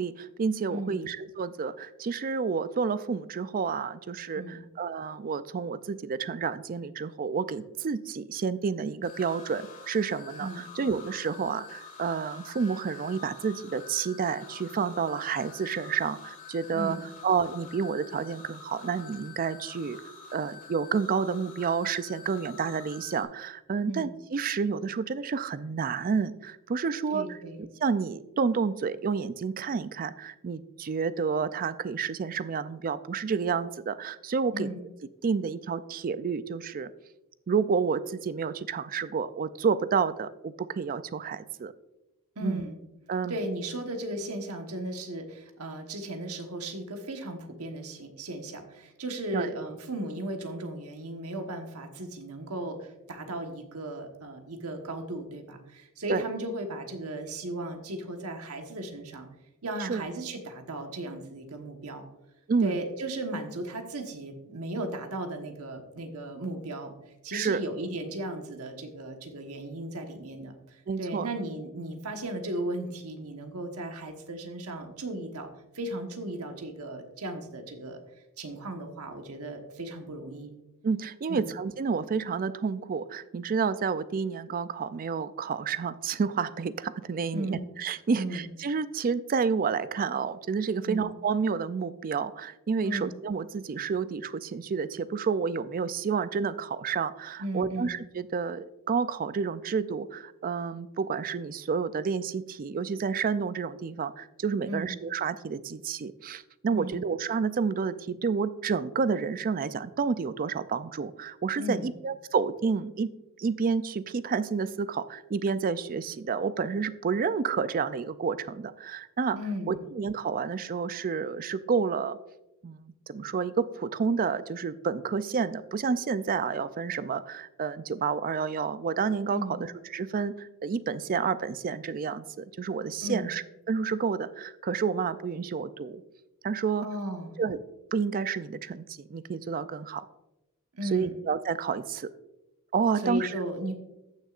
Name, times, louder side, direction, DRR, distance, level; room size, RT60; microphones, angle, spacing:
voice 1, 0.0-17.0 17.2-20.0 20.3-34.7 35.2-36.9 37.5-41.7 42.4-42.6 43.1-43.4 49.3-49.5 56.1-56.2 59.8-60.1 62.5-62.8 67.3-67.6 70.9-71.3 80.8-113.1 113.4-119.4 119.7-122.2 122.6-136.0 136.4-136.9 137.4-137.6 137.9-140.1 140.8-142.1 142.7-143.3, right 5 dB, 40° right, 15 dB, 0.4 m, -30 dB
sound 1, 9.0-23.2, left 6 dB, 40° left, 1.7 m, -47 dB
voice 2, 16.7-17.1 23.8-24.1 27.1-27.6 34.5-34.8 42.4-42.8 43.3-59.3 59.6-62.0 62.6-66.9 67.2-75.5 75.7-78.0 78.4-80.5 81.3-81.5 87.3-87.6 88.2-88.5 90.9-91.1 92.8-93.1 97.4-97.9 104.7-104.9 106.7-107.0 111.6-111.9 119.3-119.8 129.3-129.6 133.0-133.3 136.8-137.3 140.7-141.2 143.0-143.7, right 1 dB, 80° right, 5 dB, 1.3 m, -36 dB
15.0 x 6.4 x 2.5 m, 0.93 s
head